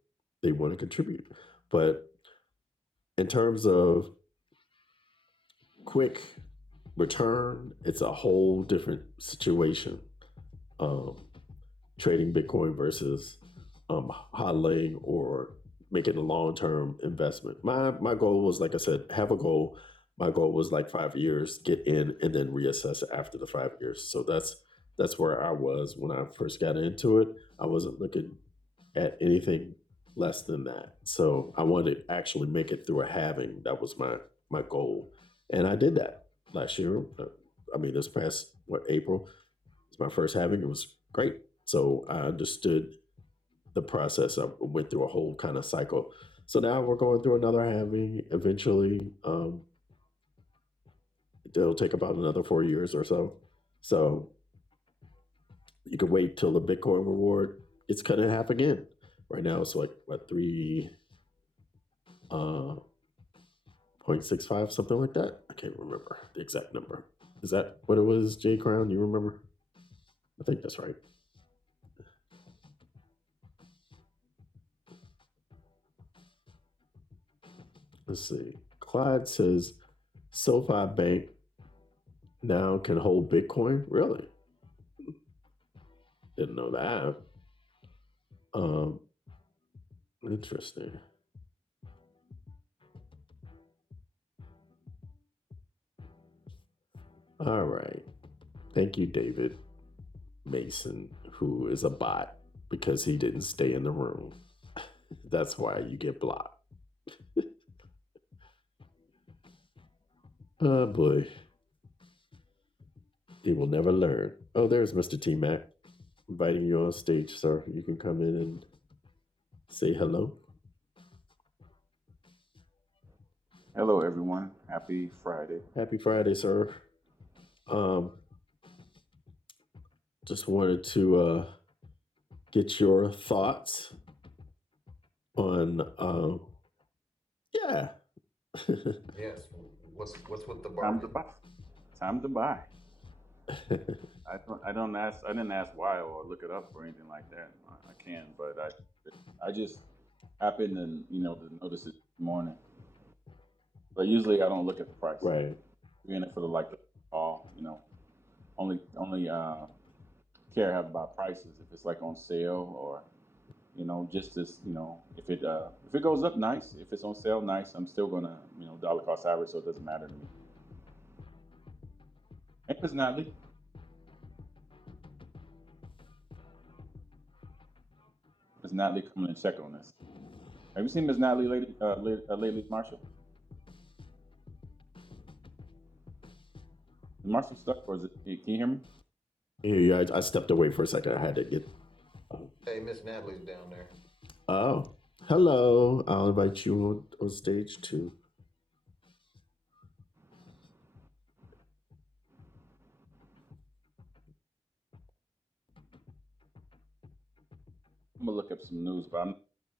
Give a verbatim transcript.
they wanna contribute. But in terms of quick return, it's a whole different situation. Um, trading Bitcoin versus um, hodling or making a long-term investment. My my goal was, like I said, have a goal. My goal was like five years, get in, and then reassess after the five years. So that's that's where I was when I first got into it. I wasn't looking at anything less than that. So I wanted to actually make it through a halving. That was my my goal, and I did that last year. I mean, this past what April was my first halving. It was great. So I understood the process. I went through a whole kind of cycle. So now we're going through another halving. Eventually, um, it'll take about another four years or so. So you can wait till the Bitcoin reward gets cut in half again. Right now it's like what three uh point six five, something like that. I can't remember the exact number. Is that what it was, J Crown? You remember? I think that's right. Let's see. Clyde says SoFi Bank now can hold Bitcoin. Really? Didn't know that. Um, interesting. All right. Thank you, David Mason, who is a bot because he didn't stay in the room. That's why you get blocked. Oh boy. He will never learn. Oh, there's Mister T Mac. Inviting you on stage, sir. You can come in and say hello. Hello, everyone. Happy Friday. Happy Friday, sir. Um, just wanted to uh, get your thoughts on. Uh, yeah. Yes. What's what's with the Time to buy. Time to buy. I don't. I don't ask. I didn't ask why or look it up or anything like that. I, I can, but I. I just happened and you know to notice it this morning. But usually I don't look at the price. Right. We're in it for the like the call. You know, only only uh, care have about prices if it's like on sale or, you know, just as you know if it uh, if it goes up, nice. If it's on sale, nice. I'm still gonna you know dollar cost average, so it doesn't matter to me. Hey, Miz Natalie. Miz Natalie coming and check on this. Have you seen Miz Natalie lately, uh, uh, lately, Marshall? Is Marshall stuck or is it? Can you hear me? Yeah, I, I stepped away for a second. I had to get. Hey, Miss Natalie's down there. Oh, hello. I'll invite you on, on stage too. I'm gonna look up some news, but I'm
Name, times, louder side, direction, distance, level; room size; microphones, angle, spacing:
voice 1, 0.4-2.0 2.2-2.3 3.2-4.1 5.8-6.4 7.0-10.0 10.8-11.2 12.0-13.4 13.9-15.5 15.9-24.5 25.0-27.3 27.6-28.3 28.9-29.7 30.2-34.2 34.5-35.0 35.5-36.1 36.5-37.3 37.7-39.4 40.0-40.9 41.1-41.3 41.7-42.9 43.8-49.6 51.5-53.3 53.8-54.3 55.9-57.5 57.9-58.8 59.3-60.9 62.3-62.8 64.0-67.0 67.4-69.4 70.5-70.9 74.9-75.0 77.4-77.6 78.1-78.5 78.9-79.7 80.3-81.2 82.4-84.3 85.0-85.1 86.4-87.2 88.5-89.0 90.2-91.0 97.4-98.0 98.7-99.6 100.5-102.3 102.7-104.4 104.8-104.9 105.3-106.4 107.1-107.4 110.6-111.4 113.3-115.6 116.3-118.6 119.7-120.3 125.8-126.8 127.7-128.1 128.6-128.7 130.3-131.6 132.5-134.0 135.4-136.4 137.5-137.9 138.5-139.0 143.5-144.1 149.1-149.2 155.2-155.5 180.0-180.5 185.0-185.1 186.2-186.3 189.6-191.6 192.3-192.5 194.5-194.9 195.2-198.1, left 3 dB, 45° left, 0.6 m, -28 dB
voice 2, 123.7-125.6 140.8-141.2 142.0-142.7 144.3-148.7 149.4-149.8 150.4-151.9 152.2-152.6 154.0-155.3 156.0-156.7 157.1-157.8 158.6-159.7 160.5-163.0 163.7-170.3 172.8-173.3 178.6-179.9 180.8-183.0 187.2-188.8 208.2-209.3, right 1 dB, 20° right, 0.6 m, -33 dB
voice 3, 139.1-141.1 192.7-193.9, right 1 dB, ahead, 5.1 m, -41 dB
15.5 x 7.5 x 3.5 m
wide cardioid pair, 45°, 12 cm